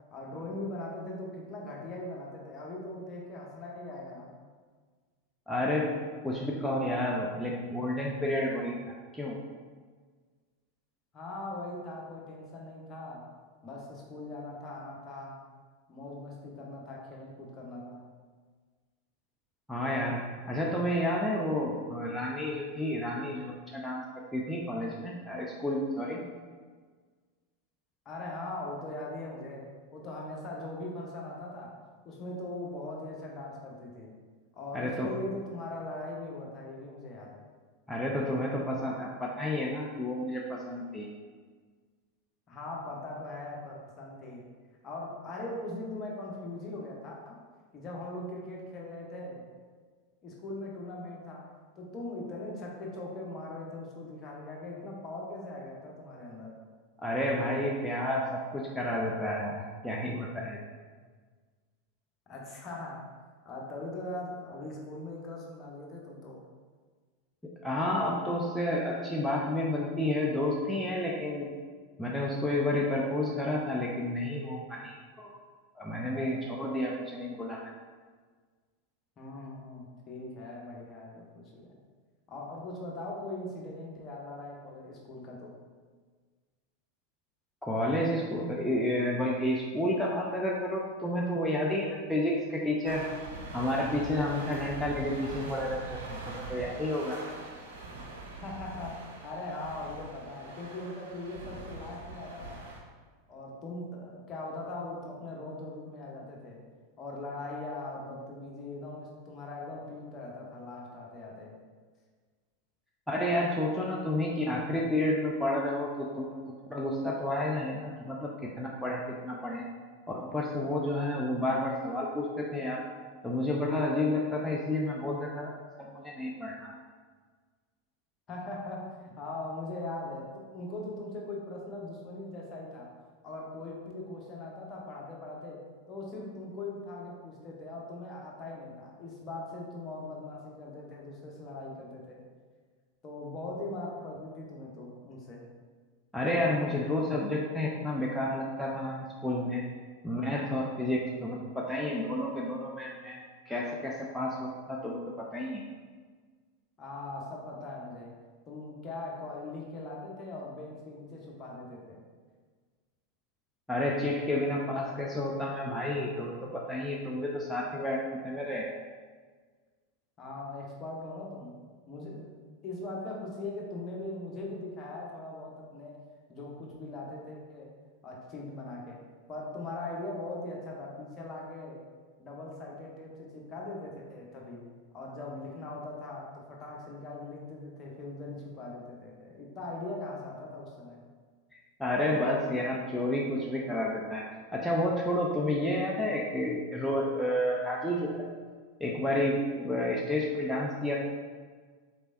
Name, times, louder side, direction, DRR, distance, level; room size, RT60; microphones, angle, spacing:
voice 1, 0.1-4.3 11.1-13.3 13.6-15.4 15.9-18.0 28.0-31.8 32.0-34.1 34.5-37.4 42.5-44.5 44.8-47.4 47.7-49.4 50.2-56.6 62.3-63.1 63.4-66.4 79.2-81.8 82.3-85.6 98.4-102.6 103.3-106.6 107.0-111.5 128.3-132.9 133.2-142.2 143.0-145.4 156.8-158.1 158.5-162.0 170.2-171.5 171.9-172.3 172.6-176.0 176.3-177.7 178.0-179.0 179.3-181.8 182.2-184.6 184.9-191.0, left 2 dB, 35° left, -2 dB, 1.0 m, -40 dB
voice 2, 5.5-9.4 19.7-24.0 24.3-26.2 34.7-35.1 37.9-41.1 57.0-60.6 67.6-71.5 72.0-75.3 75.8-77.7 87.6-93.1 93.5-97.2 113.1-116.3 116.7-118.3 118.6-119.6 120.1-122.8 123.2-125.5 125.8-126.7 146.1-149.6 150.0-155.0 155.3-155.6 163.7-166.3 166.7-168.0 168.2-168.7 191.5-194.2 194.5-198.3 198.8-201.0, left 1 dB, 5° left, -4 dB, 0.5 m, -31 dB
sound 1, 92.8-102.8, right 2 dB, 75° right, 0.7 m, -43 dB
4.2 x 3.3 x 2.6 m, 1.5 s
hypercardioid pair, 90°, 0 cm